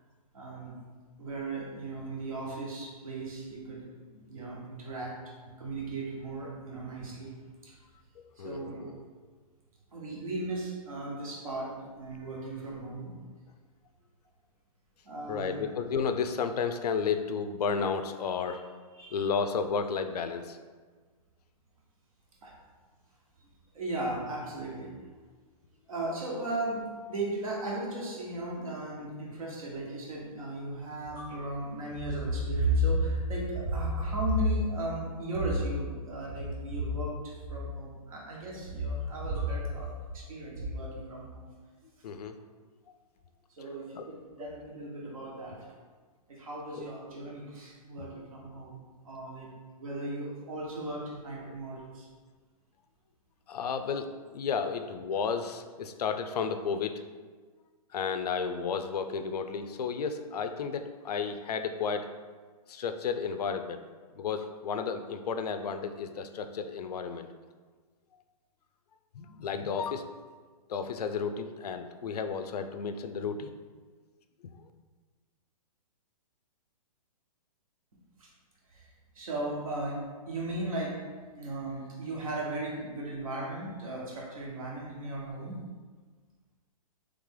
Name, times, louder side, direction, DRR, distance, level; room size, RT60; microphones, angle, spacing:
voice 1, 0.3-0.7 1.2-5.2 5.4-7.3 7.6-7.7 8.4-9.0 9.9-13.1 15.0-15.6 18.5-18.6 18.9-19.3 22.4-22.5 23.7-24.9 25.9-39.9 40.1-41.5 43.5-45.7 46.3-49.5 49.8-52.1 78.2-78.3 78.7-78.9 79.1-81.0 81.4-85.6, right 1 dB, 60° right, -3 dB, 1.3 m, -35 dB
voice 2, 8.4-8.8 15.3-18.6 19.1-20.6 42.0-42.4 43.9-44.0 46.7-46.9 53.5-57.0 57.9-62.1 62.7-63.8 64.1-67.3 69.1-70.1 70.7-73.5 74.4-74.5, left 6 dB, 85° left, 8 dB, 0.4 m, -32 dB
3.4 x 3.3 x 3.6 m, 1.4 s
hypercardioid pair, 175°, 20 cm